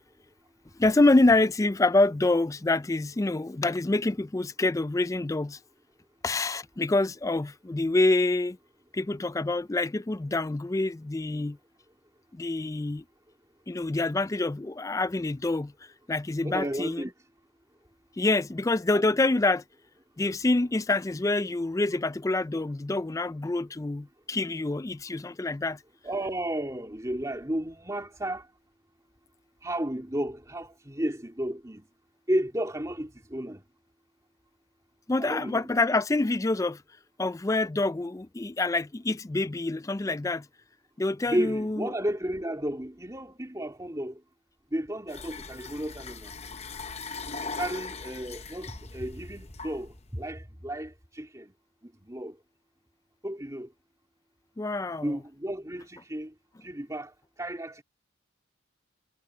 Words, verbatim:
There's so many narrative about dogs that is, you know, that is making people scared of raising dogs because of the way people talk about, like people downgrade the the you know the advantage of having a dog, like it's a What bad about it? thing. Yes, because they'll, they'll tell you that they've seen instances where you raise a particular dog, the dog will not grow to kill you or eat you, something like that. Oh, it's a lie. No matter how a dog, how fierce a dog is, a dog cannot eat its owner. But How uh, will but but I've I've seen videos of of where dog will eat, uh, like eat baby, like something like that. They will tell baby? What you, are they training that dog with? You know, people are fond of, they turn their dog to carnivorous animal, carrying uh, not uh, giving dog live live chicken with blood. Hope you know. They wow, will just bring chicken, peel the back, carry that chicken.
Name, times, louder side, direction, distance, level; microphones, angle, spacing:
voice 1, 0.8-5.6 6.2-8.6 8.9-11.6 12.3-13.0 13.7-17.0 18.2-19.6 20.2-25.8 35.1-36.8 37.2-40.5 41.0-41.9 54.6-55.1, left 2 dB, 15° left, 0.3 m, -26 dB
voice 2, 16.4-17.1 18.9-19.0 26.0-28.5 29.6-31.8 32.3-33.6 35.2-35.8 41.3-44.2 44.7-46.3 47.5-51.5 51.8-52.4 53.2-53.7 55.0-56.3 56.6-57.8, right 1 dB, 15° right, 3.0 m, -33 dB
sound 1, 45.1-50.1, left 4 dB, 30° left, 0.8 m, -40 dB
head